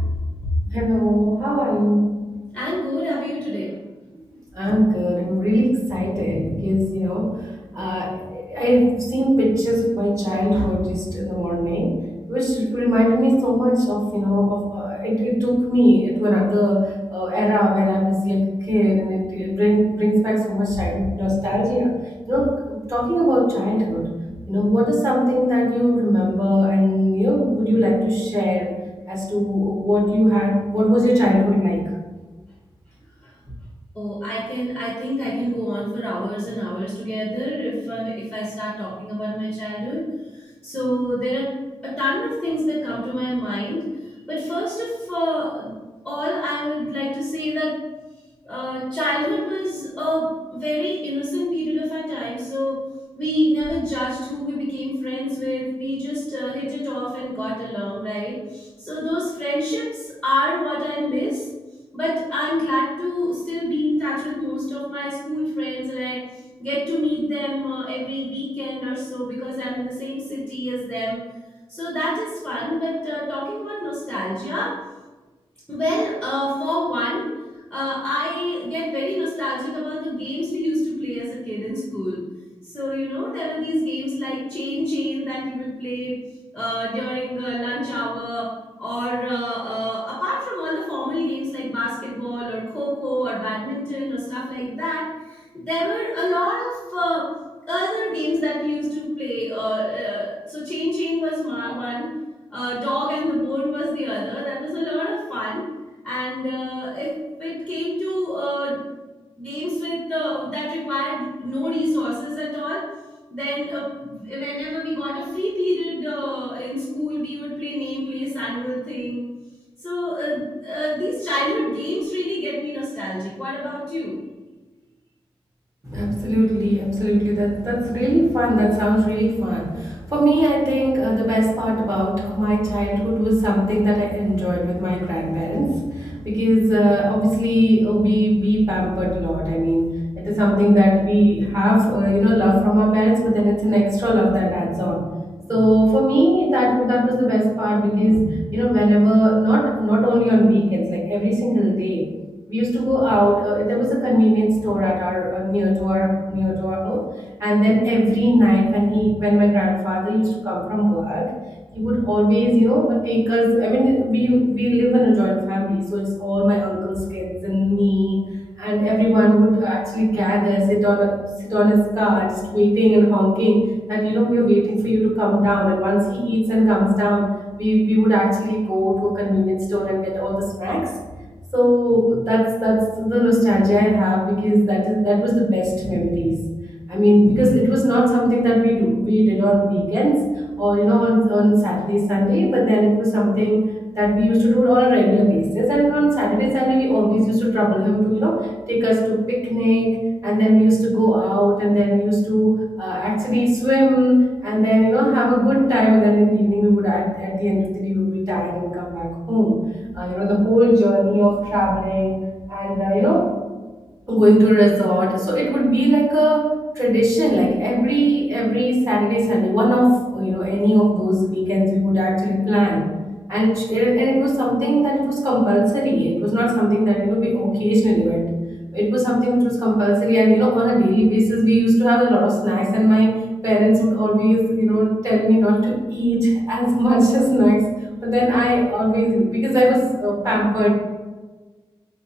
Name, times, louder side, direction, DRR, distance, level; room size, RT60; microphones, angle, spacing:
voice 1, 0.6-2.1 4.1-4.2 4.5-7.4 7.7-12.0 12.3-21.9 22.3-24.1 24.5-28.7 29.1-31.9 125.8-145.1 145.5-152.1 152.5-157.1 157.4-161.3 161.7-168.3 168.6-180.9 181.5-186.4 186.9-193.7 193.9-200.0 200.2-209.6 209.9-213.3 214.1-222.9 223.3-228.2 228.7-237.7 238.0-240.7, equal, 30° right, -6 dB, 1.5 m, -19 dB
voice 2, 2.5-3.7 33.2-33.3 33.9-41.5 41.8-45.7 46.0-47.8 48.4-52.8 53.1-61.5 61.9-66.2 66.6-71.2 71.7-74.8 75.7-77.3 77.7-82.2 82.6-86.1 86.5-88.5 88.8-97.3 97.7-102.1 102.5-105.6 106.0-107.1 107.4-108.8 109.4-112.8 113.3-119.2 119.8-124.2, equal, 5° left, -7 dB, 0.9 m, -26 dB
5.1 x 2.0 x 2.7 m, 1.2 s
wide cardioid pair, 95°, 10 cm